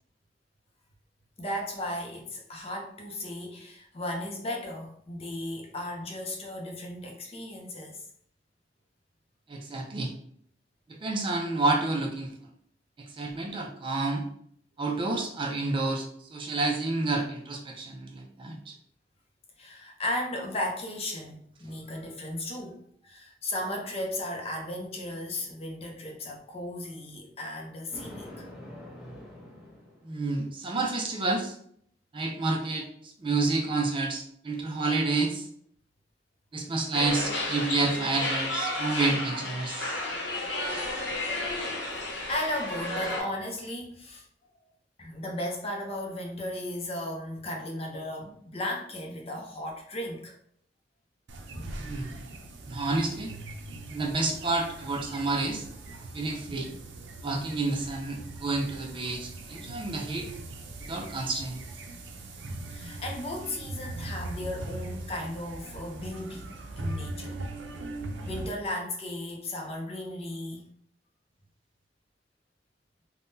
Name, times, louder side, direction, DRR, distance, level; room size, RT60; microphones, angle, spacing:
voice 1, 1.4-8.0 19.6-28.5 42.1-44.2 45.0-50.4 51.5-51.8 62.7-67.4 68.2-70.7, left 1 dB, 35° left, 1 dB, 0.6 m, -35 dB
voice 2, 9.5-10.1 10.9-12.3 13.0-14.2 14.8-18.7 30.0-31.5 32.1-35.5 36.5-40.0 51.8-52.2 52.7-53.3 53.9-55.7 56.1-56.7 57.2-60.3 60.8-61.6, right 3 dB, 30° right, 2 dB, 0.4 m, -29 dB
Thunder, 27.9-30.4, left 1 dB, 5° right, 0.7 m, -45 dB
sound 1, 36.9-43.2, left 2 dB, 90° left, 0.9 m, -32 dB
sound 2, 51.3-68.5, right 2 dB, 90° right, 0.5 m, -40 dB
3.5 x 2.2 x 2.6 m, 0.65 s
head